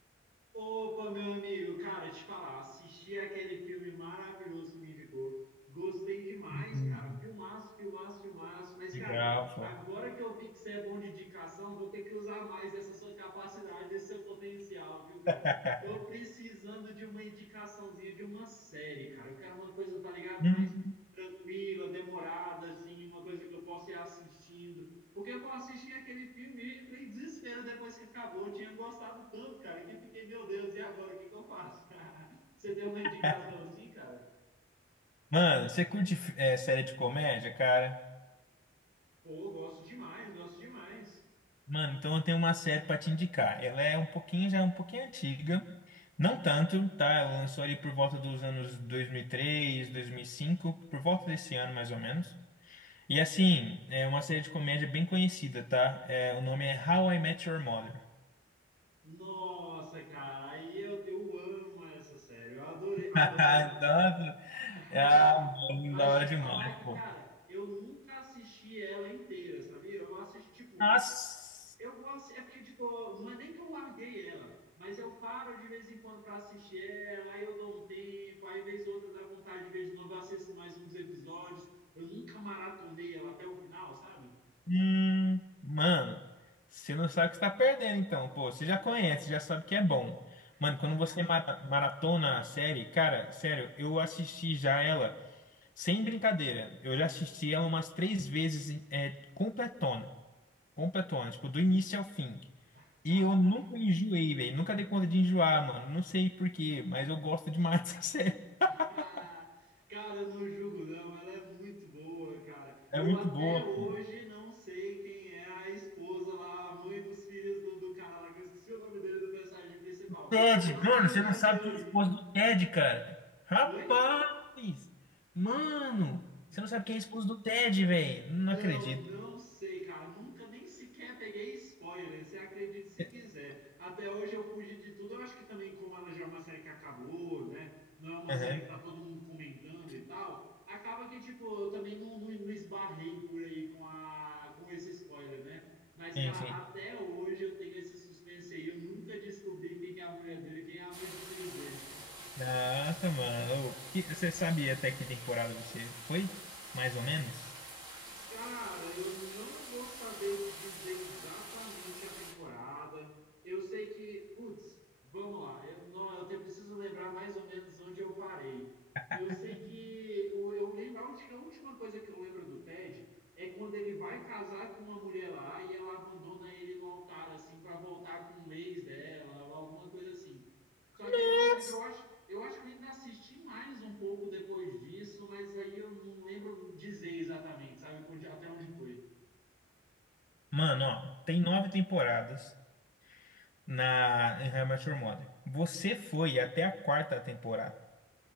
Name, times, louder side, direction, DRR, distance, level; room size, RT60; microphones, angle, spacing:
voice 1, 0.5-5.4 5.7-9.3 9.6-15.4 15.8-20.7 21.1-24.8 25.1-34.2 39.2-41.2 59.0-63.7 64.7-65.4 65.9-70.8 71.8-81.7 81.9-84.3 90.5-91.4 102.7-103.5 108.7-109.5 109.9-120.3 120.6-122.0 123.6-123.9 126.5-126.8 128.5-137.7 138.0-145.7 146.0-152.0 158.3-163.1 163.4-164.8 165.0-168.7 169.1-173.0 173.4-180.5 181.0-182.0 182.3-189.0, right 1 dB, 55° right, 1 dB, 7.4 m, -44 dB
voice 2, 6.5-7.2 8.9-9.7 15.3-15.8 20.4-20.9 33.2-33.3 35.3-38.0 41.7-45.6 46.2-52.3 52.7-58.0 63.1-67.0 70.8-71.6 84.7-86.2 86.7-90.2 90.6-95.1 95.8-99.1 99.4-100.1 100.8-102.4 103.0-108.3 108.6-108.9 112.9-113.6 120.3-121.6 121.9-123.1 123.5-124.8 125.3-126.2 126.5-129.0 138.3-138.6 146.2-146.5 152.4-156.3 156.7-157.5 181.0-181.7 190.5-191.0 191.3-192.5 193.7-197.7, left 2 dB, 45° left, 6 dB, 1.7 m, -31 dB
sound 1, 150.9-162.3, right 1 dB, 25° right, 4.3 m, -48 dB
27.0 x 26.5 x 6.2 m, 1.1 s
head